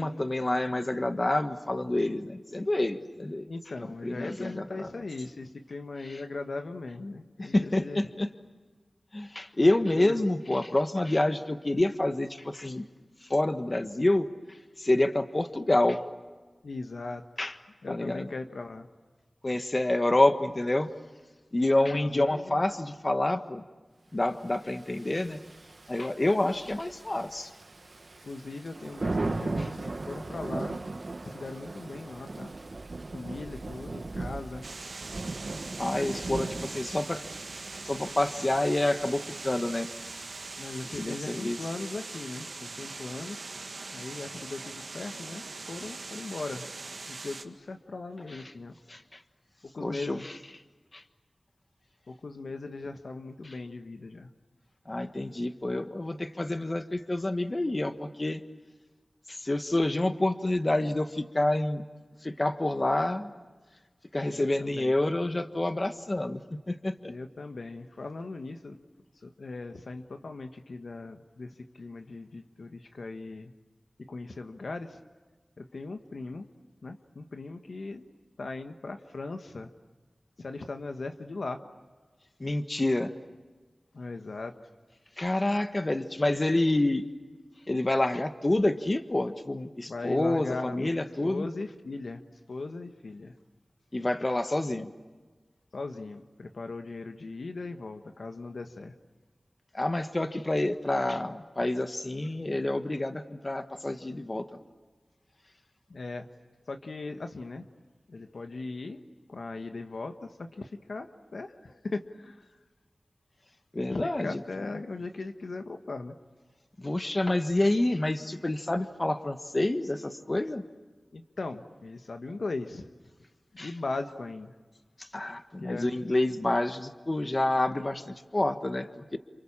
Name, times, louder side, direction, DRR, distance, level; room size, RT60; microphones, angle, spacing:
voice 1, 0.0-3.5 3.8-4.9 6.1-6.2 7.4-8.3 9.1-12.8 13.3-14.3 14.8-16.0 17.4-17.5 17.9-18.3 19.4-20.9 21.5-23.6 24.1-25.4 25.9-27.5 35.8-37.2 37.8-39.9 41.0-41.6 48.3-48.4 48.9-49.2 49.8-50.2 50.9-51.0 54.9-58.4 59.3-61.8 62.2-63.3 64.1-66.4 66.7-67.1 82.4-83.1 85.2-87.0 87.7-91.5 93.9-94.9 99.7-104.4 113.7-114.4 116.8-120.6 123.6-123.7 125.0-129.2, left 1 dB, 40° left, 8 dB, 1.4 m, -28 dB
voice 2, 3.5-8.1 9.9-10.1 16.6-17.2 17.8-18.9 21.9-22.6 28.2-30.8 31.2-32.5 33.1-34.6 40.6-43.5 43.9-46.6 47.1-48.7 49.7-50.3 52.1-54.3 64.3-64.9 67.1-68.8 69.2-73.5 74.1-75.0 75.6-76.5 76.8-78.0 78.4-79.7 80.4-81.6 83.9-84.5 89.8-92.2 92.5-93.3 95.7-98.9 105.9-106.3 106.7-107.7 108.1-109.0 109.3-112.4 113.9-116.1 121.1-122.9 123.5-124.5 125.6-126.0, left 3 dB, 85° left, 6 dB, 1.4 m, -39 dB
Thunder / Rain, 24.7-41.3, right 3 dB, 65° right, 1.5 m, -38 dB
sound 1, 34.6-47.4, right 3 dB, 85° right, 1.9 m, -41 dB
29.5 x 27.0 x 7.3 m, 1.3 s
wide cardioid pair, 55°, 0 cm